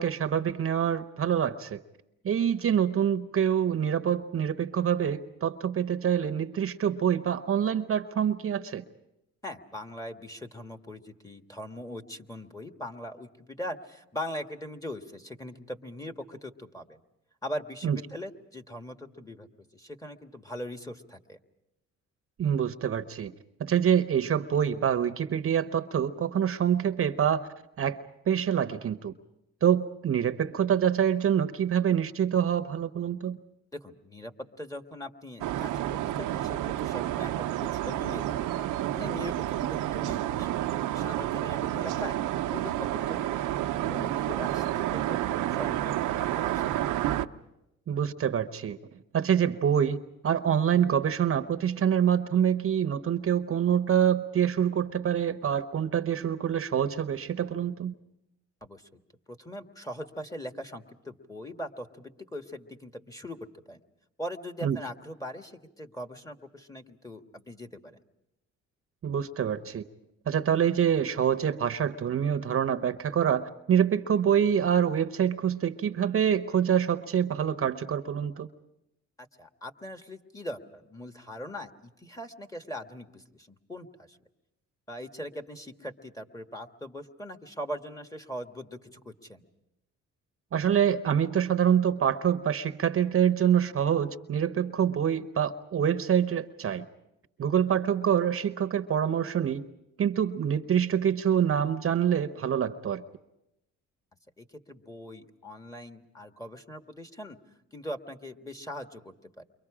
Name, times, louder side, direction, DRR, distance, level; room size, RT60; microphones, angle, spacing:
voice 1, 0.0-1.8 2.2-8.8 17.8-18.0 22.4-23.3 23.6-27.5 27.8-29.1 29.6-33.4 47.9-48.8 49.1-50.0 50.2-57.9 64.6-64.8 69.0-69.8 70.3-78.5 90.5-96.8 97.4-99.6 100.0-103.0, right 8 dB, 45° right, 10 dB, 0.9 m, -26 dB
voice 2, 9.4-17.0 17.4-19.5 19.7-21.4 33.7-35.8 36.1-38.3 38.6-40.6 40.9-42.1 42.5-43.4 43.8-46.9 58.6-58.8 59.3-63.4 63.7-63.8 64.2-68.0 79.2-84.2 84.9-89.4 104.4-107.4 107.7-109.5, equal, 10° left, 6 dB, 1.6 m, -41 dB
sound 1, 35.4-47.2, right 13 dB, 90° right, 0.7 m, -30 dB
29.5 x 24.0 x 4.9 m, 0.85 s
cardioid pair, 90°, 30 cm